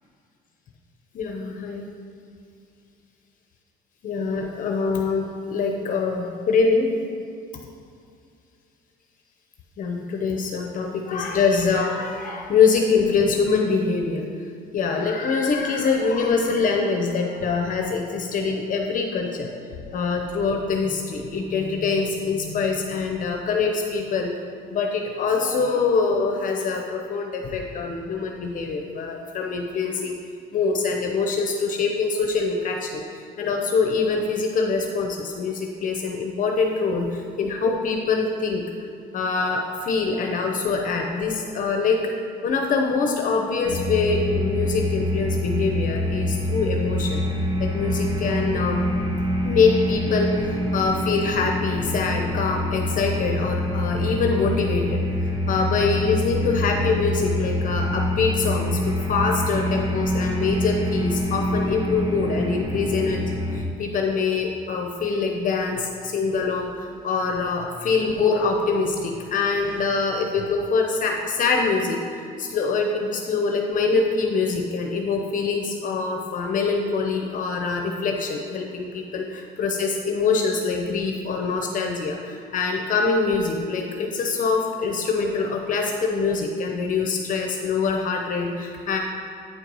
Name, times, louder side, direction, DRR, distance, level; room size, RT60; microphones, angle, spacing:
voice 1, 1.1-1.9 4.0-6.9 9.8-14.3 14.7-24.3 24.7-30.2 30.5-38.6 39.1-42.1 42.4-47.2 47.6-48.8 49.4-63.2 63.5-89.0, left 4 dB, 50° left, 2 dB, 0.8 m, -24 dB
sound 1, 43.6-63.6, left 1 dB, 20° right, 1.2 m, -26 dB
9.3 x 4.5 x 5.3 m, 2.4 s
cardioid pair, 110°, 17 cm